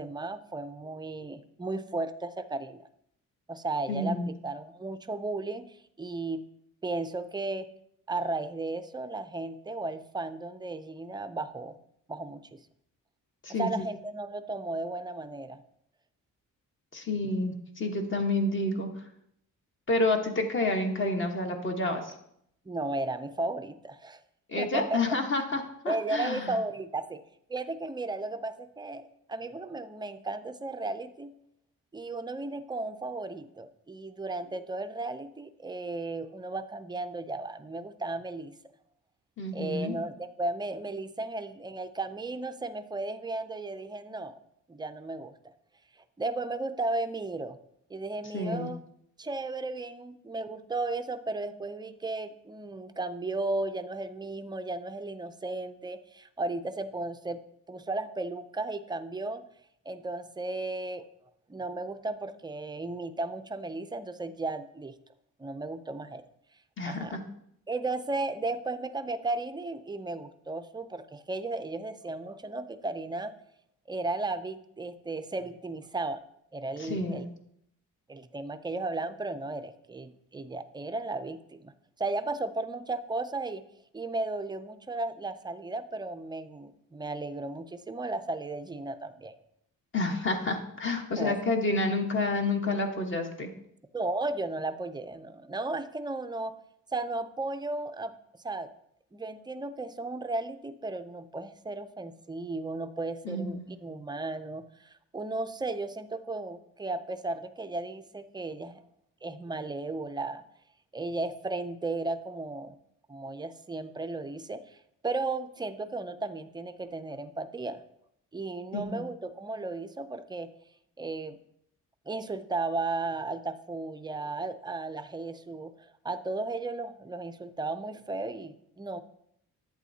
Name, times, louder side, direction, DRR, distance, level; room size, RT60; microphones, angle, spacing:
voice 1, 0.0-2.9 3.5-6.4 6.8-7.7 8.1-11.8 12.1-12.6 13.6-15.6 22.7-24.2 24.6-25.0 25.9-27.2 27.5-31.3 31.9-38.5 39.5-44.4 44.7-45.3 46.2-47.6 47.9-48.8 49.2-57.4 57.7-59.5 59.9-61.1 61.5-64.9 65.4-66.2 66.8-67.2 67.7-73.3 73.9-76.2 76.5-77.2 78.1-81.7 82.0-83.6 83.9-89.4 91.1-91.4 93.9-96.6 96.9-98.7 99.1-108.8 109.2-110.4 110.9-112.8 113.1-114.8 115.0-117.8 118.3-120.5 121.0-121.4 122.1-129.0, right 2 dB, 15° right, 9 dB, 0.4 m, -35 dB
voice 2, 3.9-4.3 13.4-13.7 16.9-18.9 19.9-22.1 24.5-26.5 39.4-40.0 48.3-48.7 66.8-67.2 76.8-77.3 89.9-93.5 103.2-103.7 118.7-119.1, left 2 dB, 35° left, 4 dB, 1.1 m, -29 dB
11.0 x 8.4 x 2.7 m, 0.73 s
wide cardioid pair, 140°, 33 cm